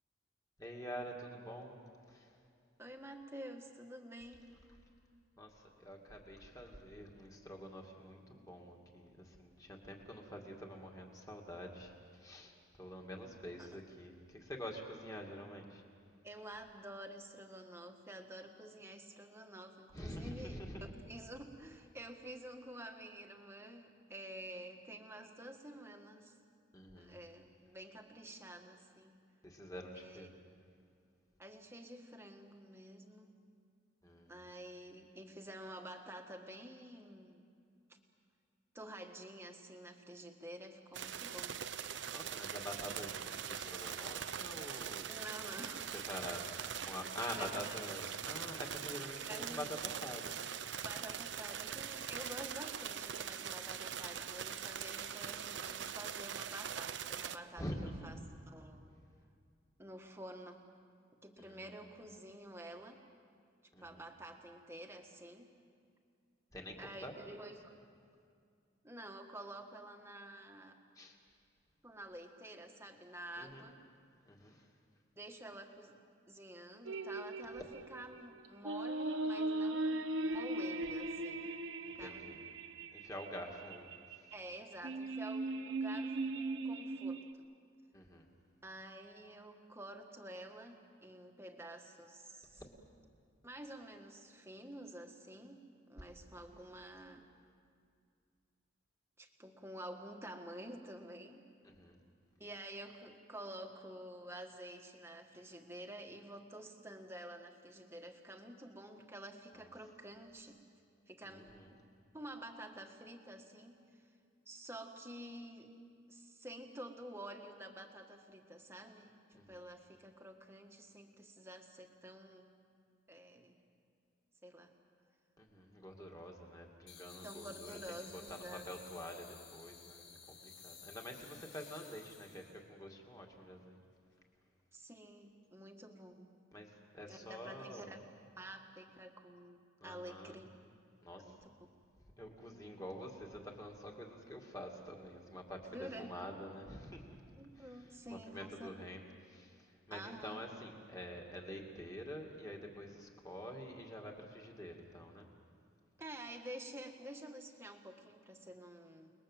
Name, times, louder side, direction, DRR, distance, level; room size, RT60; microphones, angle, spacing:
voice 1, 0.6-1.7 2.1-2.4 4.8-4.9 5.4-15.8 19.9-21.0 26.7-27.2 29.4-30.3 34.0-34.4 42.1-45.2 45.9-50.3 57.6-58.1 61.4-61.9 63.7-64.1 66.5-67.1 70.9-71.2 73.4-73.7 74.2-74.7 81.8-82.4 82.9-84.3 87.9-88.3 92.5-92.6 96.0-96.1 101.6-102.0 109.5-109.7 111.2-111.7 119.3-119.6 125.4-133.8 136.5-138.0 139.8-140.4 141.0-141.4 142.2-147.2 147.5-155.3, equal, 15° left, 1 dB, 2.6 m, -47 dB
voice 2, 2.8-4.5 13.6-13.7 16.2-26.4 27.0-29.2 29.9-30.3 31.4-33.3 34.3-37.4 37.9-38.0 38.7-41.6 42.0-42.1 45.1-45.9 47.4-47.7 49.3-49.8 50.8-57.6 58.0-58.2 58.5-58.9 59.8-60.7 61.2-63.0 63.8-65.5 66.8-67.9 68.8-70.8 71.8-73.8 75.1-77.6 77.9-81.5 81.9-82.4 84.3-87.5 88.6-92.6 93.4-97.3 99.2-101.5 102.4-110.6 111.1-111.8 112.1-114.0 114.4-115.7 116.1-122.5 123.1-123.6 124.4-124.7 127.2-128.7 134.7-136.3 137.1-140.5 141.2-141.4 145.7-146.1 147.3-148.7 149.9-150.4 156.0-159.1, right 1 dB, 15° right, 4 dB, 1.7 m, -50 dB
sound 1, 40.9-57.4, right 8 dB, 65° right, 0.8 m, -42 dB
sound 2, 76.9-87.3, right 2 dB, 85° right, 1.2 m, -39 dB
sound 3, 126.9-132.6, left 6 dB, 75° left, 5.8 m, -55 dB
29.5 x 21.0 x 7.6 m, 2.4 s
head